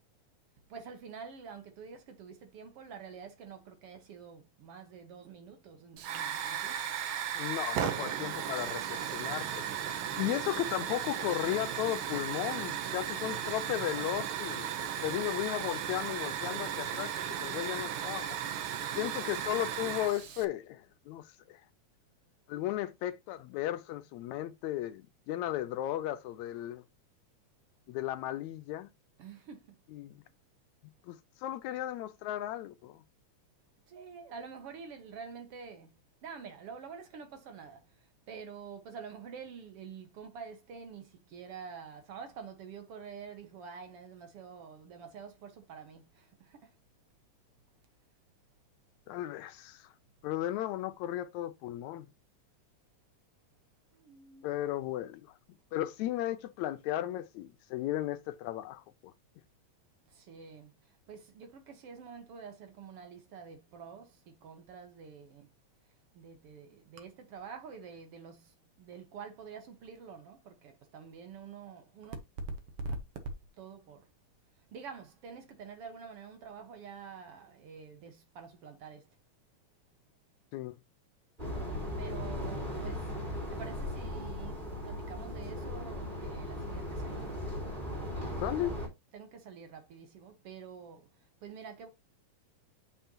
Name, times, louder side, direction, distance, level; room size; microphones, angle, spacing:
voice 1, 0.7-6.8 10.2-10.5 29.2-29.8 33.9-46.8 53.9-54.5 60.1-65.5 66.1-72.2 72.8-73.0 73.6-74.1 74.6-79.2 82.0-87.4 88.3-88.7 89.1-91.9, right 5 dB, 60° right, 1.9 m, -47 dB
Hiss / Fire, 6.0-20.5, right 9 dB, 80° right, 1.1 m, -36 dB
voice 2, 7.3-9.7 10.2-14.8 15.0-18.4 18.9-21.6 22.5-26.8 27.9-28.9 29.9-30.2 31.1-33.0 49.1-49.9 50.2-52.1 54.4-55.4 55.7-59.1 80.5-80.8 88.4-88.7, left 13 dB, 85° left, 2.0 m, -35 dB
sound 1, 81.4-88.9, left 1 dB, 15° right, 2.9 m, -37 dB
7.8 x 5.6 x 2.8 m
omnidirectional pair, 3.3 m